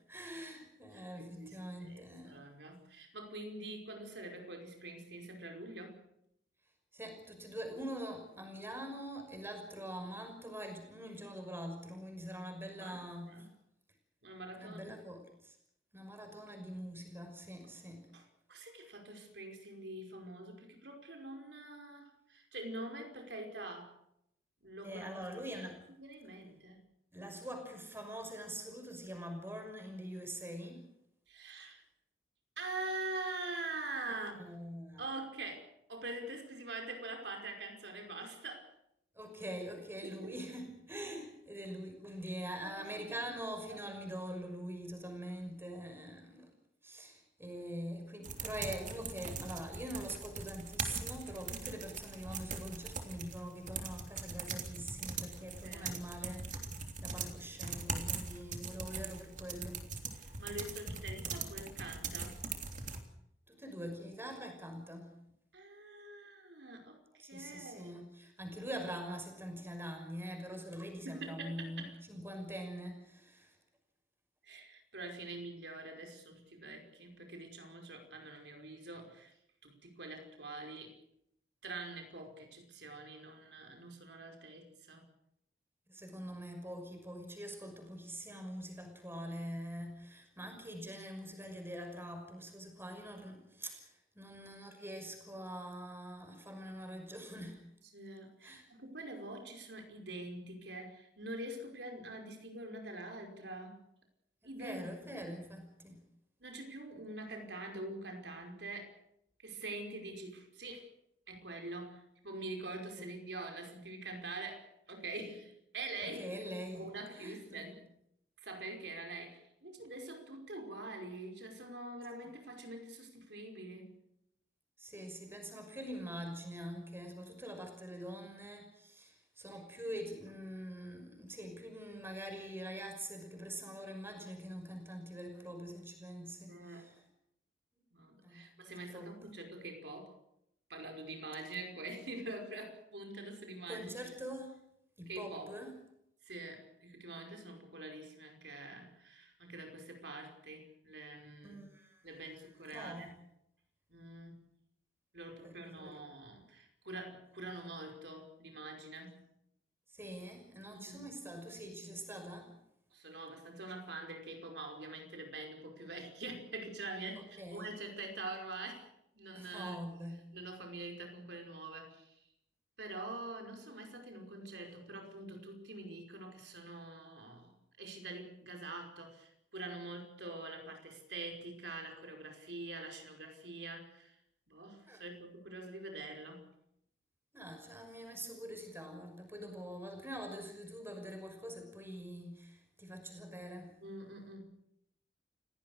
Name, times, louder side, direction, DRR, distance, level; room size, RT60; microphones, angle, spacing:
voice 1, 0.1-2.4 6.9-13.5 14.6-15.6 15.9-18.1 24.8-25.9 27.1-30.9 34.1-35.0 39.1-46.5 46.8-56.7 57.0-59.9 61.0-61.3 63.5-65.1 67.2-73.6 85.9-97.6 98.4-98.7 104.4-106.0 116.0-116.9 117.1-117.7 124.8-136.9 138.2-139.1 143.7-144.6 145.0-145.8 151.4-152.1 152.7-153.1 155.4-156.0 159.9-162.5 167.1-167.7 169.3-170.2 184.9-185.0 187.3-193.8, equal, 15° right, 5 dB, 6.0 m, -44 dB
voice 2, 1.2-6.0 12.8-13.5 14.2-15.0 17.6-17.7 18.1-24.0 24.6-25.6 26.0-26.8 31.3-31.8 32.6-34.6 35.0-38.7 40.0-40.3 42.6-43.3 43.7-43.8 51.5-51.8 55.4-56.1 60.2-62.4 65.5-68.0 68.5-68.6 71.0-72.0 74.4-79.3 79.6-81.0 81.6-85.1 97.9-103.8 104.4-104.8 105.1-105.2 106.4-109.0 109.4-110.9 111.3-116.2 116.7-117.9 118.4-123.9 136.5-136.9 137.9-140.1 140.7-144.1 145.1-145.6 146.3-151.6 152.0-153.2 153.9-154.4 155.1-159.2 160.7-161.1 162.9-169.8 170.3-172.2 172.8-184.2 184.5-186.5 189.3-189.6 193.8-194.5, right 2 dB, 80° right, 4 dB, 5.3 m, -45 dB
sound 1, 48.2-63.0, right 4 dB, 45° right, 3.2 m, -41 dB
29.5 x 18.0 x 6.6 m, 0.75 s
head